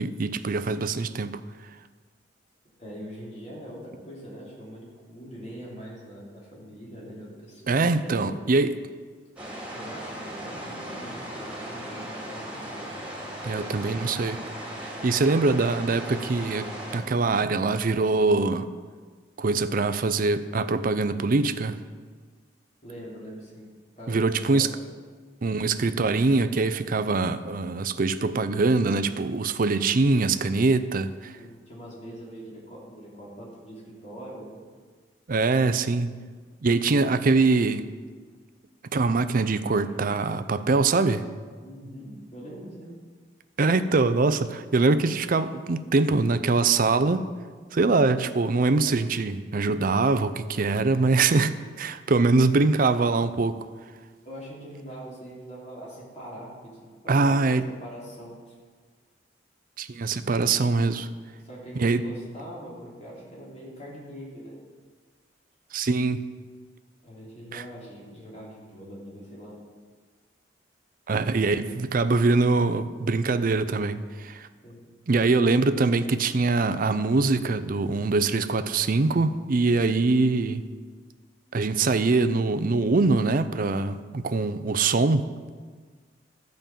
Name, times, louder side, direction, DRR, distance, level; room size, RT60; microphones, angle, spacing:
voice 1, 0.0-1.4 7.7-8.7 13.4-14.4 15.0-18.7 19.4-21.8 24.1-24.7 25.4-31.3 35.3-36.1 36.6-37.9 38.9-41.2 43.6-47.2 47.7-53.6 57.1-57.6 59.8-61.1 61.8-62.0 65.7-66.2 67.5-67.6 71.1-74.5 75.1-80.7 81.5-85.2, right 3 dB, 50° right, 12 dB, 0.5 m, -23 dB
voice 2, 2.8-8.3 9.7-12.9 22.8-24.7 31.4-34.7 41.6-43.0 54.2-57.5 57.8-58.5 61.4-64.6 67.0-69.6 74.6-74.9, equal, 40° left, -5 dB, 3.2 m, -42 dB
sound 1, 9.4-17.0, equal, 5° right, 2.3 m, -37 dB
12.5 x 5.3 x 7.4 m, 1.5 s
head